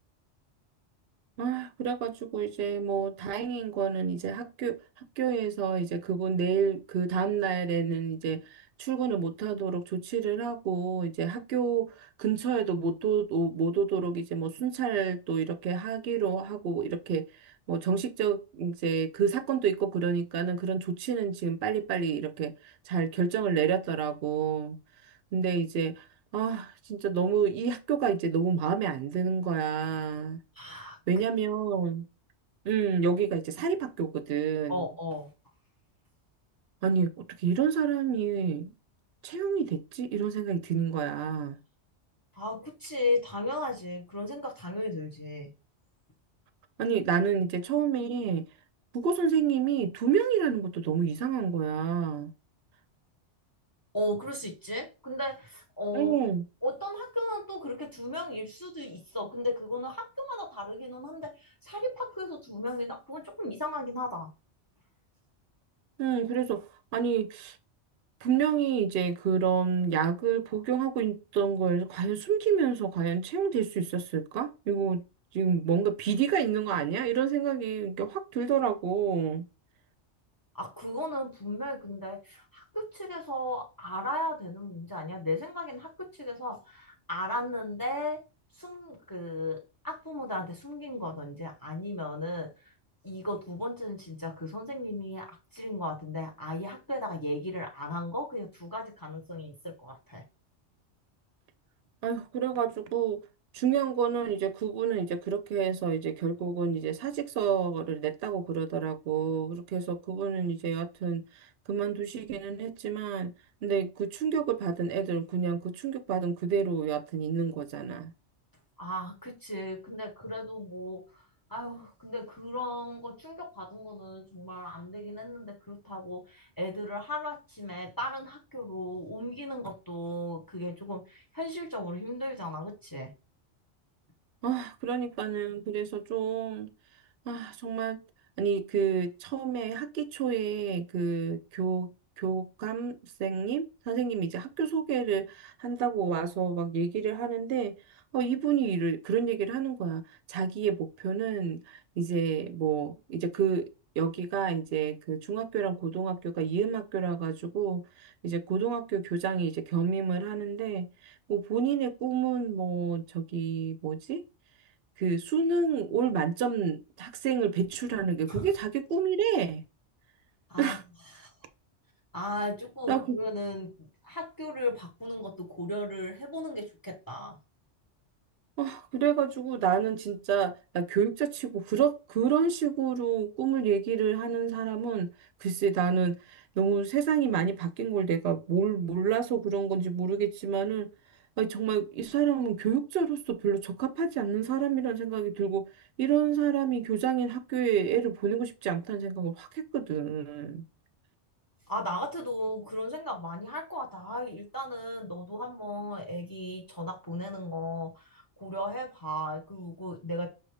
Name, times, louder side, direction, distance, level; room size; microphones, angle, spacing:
voice 1, 1.4-4.8 5.2-8.4 8.8-11.9 12.2-17.2 17.7-22.5 22.9-24.8 25.3-26.0 26.3-30.4 31.1-32.0 32.6-34.8 36.8-37.1 37.4-38.7 39.2-41.6 46.8-48.4 48.9-52.3 55.9-56.4 66.0-66.6 66.9-67.6 68.2-75.0 75.3-79.4 102.0-103.2 103.5-111.2 111.7-113.3 113.6-118.1 134.4-136.7 137.3-138.0 138.4-141.9 142.2-147.7 148.1-150.0 150.3-153.6 154.0-157.8 158.2-164.2 165.0-169.6 170.6-170.8 172.9-173.2 178.6-185.1 185.4-190.9 191.4-195.7 196.0-200.6, right 7 dB, 65° right, 0.8 m, -29 dB
voice 2, 30.6-31.2 34.7-35.3 42.3-45.5 53.9-56.2 56.6-64.3 80.5-88.2 88.6-92.7 93.0-100.2 118.8-121.2 121.5-133.1 168.3-168.5 170.5-170.8 171.1-171.3 172.1-177.4 201.7-210.3, left 1 dB, 20° left, 1.0 m, -35 dB
5.8 x 2.6 x 3.2 m
omnidirectional pair, 1.2 m